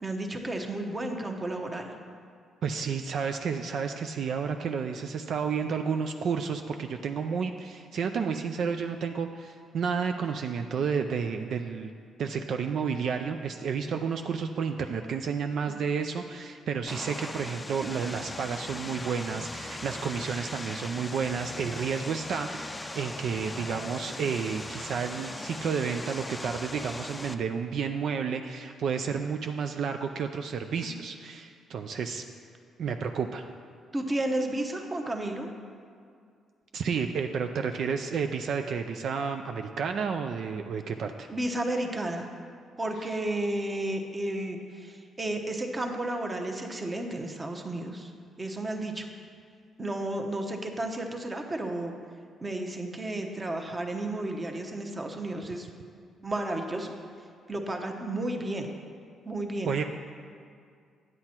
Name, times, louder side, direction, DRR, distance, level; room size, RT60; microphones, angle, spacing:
voice 1, 0.0-1.9 30.8-30.9 33.9-35.5 41.3-42.3 42.8-48.1 48.4-49.0 49.8-51.9 52.4-55.7 56.2-56.9 57.5-58.7 59.3-59.7, right 1 dB, 25° right, 3 dB, 1.0 m, -32 dB
voice 2, 2.6-11.9 12.2-32.2 32.8-33.5 36.7-41.3 43.0-43.1 59.6-59.8, right 6 dB, 65° right, 6 dB, 0.4 m, -31 dB
Vehicle, 16.9-27.3, left 2 dB, 15° left, 0.5 m, -39 dB
9.7 x 7.9 x 4.4 m, 2.2 s
cardioid pair, 90°, 0 cm